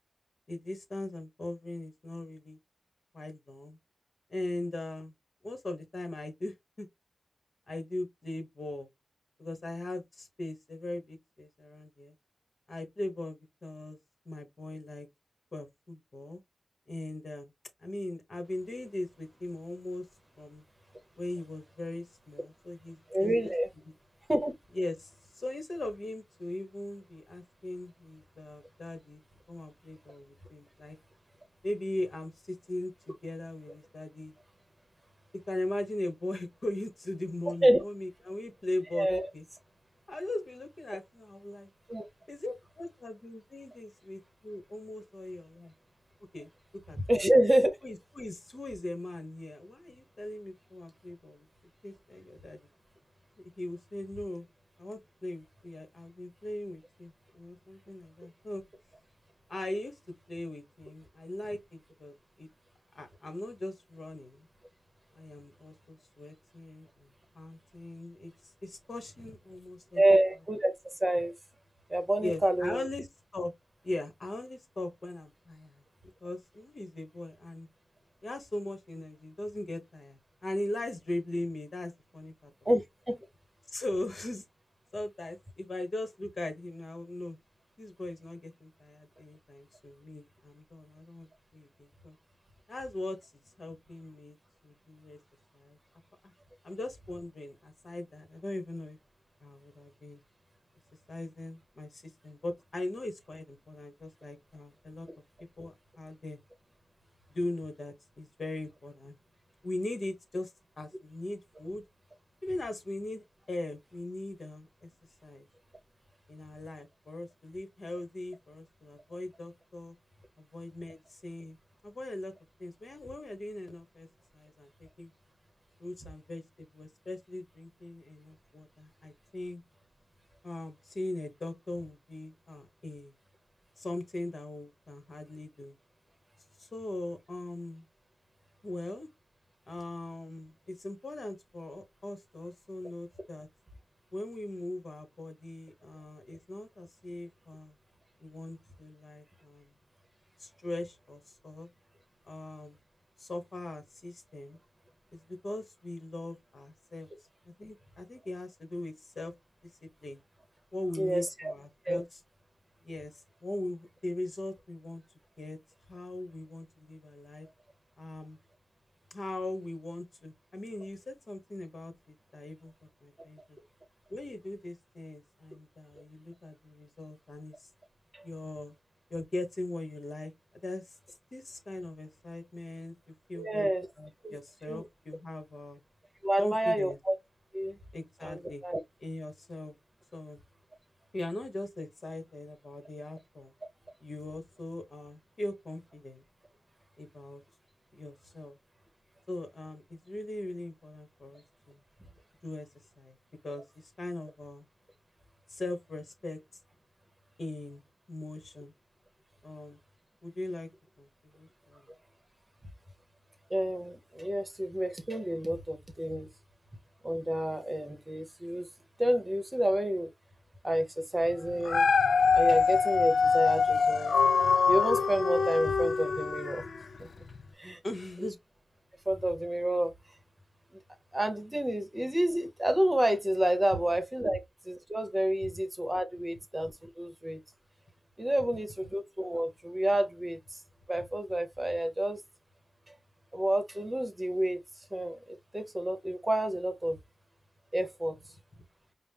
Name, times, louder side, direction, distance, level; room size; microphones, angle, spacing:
voice 1, 0.5-2.6 3.1-3.8 4.3-5.1 5.4-6.9 7.7-8.9 9.4-12.1 12.7-14.0 14.2-15.1 15.5-16.4 16.9-17.5 17.8-20.1 20.4-20.6 21.2-23.5 24.7-29.2 29.5-31.0 31.6-34.4 35.5-39.1 39.3-39.4 40.1-41.7 42.3-45.7 46.3-46.5 46.9-47.0 47.8-51.5 51.8-52.7 53.4-54.5 54.8-58.6 59.5-59.9 60.3-62.5 62.9-64.5 65.1-68.3 68.6-70.0 72.2-73.1 73.3-73.5 73.8-75.8 76.2-77.7 78.2-82.5 83.7-84.4 84.9-87.4 87.8-91.3 91.5-92.2 92.7-93.2 93.6-94.4 94.6-95.2 95.5-95.8 96.2-96.3 96.6-99.0 99.4-100.2 101.1-105.1 105.6-106.4 107.3-109.2 109.6-110.5 110.8-111.8 112.4-114.9 115.2-115.5 116.3-120.0 120.4-121.6 121.8-122.3 122.6-124.1 124.3-125.1 125.8-129.6 130.4-133.1 133.8-135.8 136.6-137.9 138.6-139.1 139.7-143.5 144.1-147.8 148.2-149.7 150.4-151.7 152.3-152.8 153.2-154.6 155.1-157.1 157.4-159.3 159.8-160.2 160.7-162.2 162.8-163.1 163.4-165.0 165.4-165.6 165.9-167.5 168.0-168.4 169.1-172.7 173.0-173.6 174.1-177.7 178.2-178.7 179.1-180.3 180.6-180.9 181.3-182.9 183.3-183.7 184.0-185.8 186.4-187.0 187.9-188.6 189.0-189.8 190.1-190.4 191.1-193.5 194.0-196.2 197.0-197.4 197.9-198.6 199.3-201.8 202.4-202.7 203.0-203.2 203.4-204.7 205.5-206.4 207.4-207.8 208.1-208.7 209.4-209.8 210.2-210.7 211.0-211.9 227.8-228.4 235.4-235.5, left 1 dB, 50° left, 1.4 m, -40 dB
voice 2, 23.1-23.7 24.3-24.5 37.6-37.8 39.0-39.3 41.9-42.1 47.1-47.8 70.0-70.7 71.0-71.3 71.9-72.8 82.6-83.2 161.0-161.5 161.8-162.0 178.1-178.2 183.3-183.9 184.2-184.4 184.6-184.8 186.2-187.1 187.5-187.8 188.2-188.8 213.5-216.3 217.0-218.7 219.0-220.1 220.6-221.9 222.3-224.1 224.7-226.6 227.0-227.1 227.6-227.8 228.2-228.3 229.1-229.9 231.1-234.4 234.6-237.4 238.2-240.6 240.9-242.2 242.9-243.0 243.3-244.6 244.9-247.0 247.7-248.2, right 1 dB, 15° right, 1.1 m, -29 dB
Dog, 221.5-226.8 227.4-227.5, left 5 dB, 70° left, 0.4 m, -25 dB
5.0 x 2.2 x 3.5 m
wide cardioid pair, 105°, 0 cm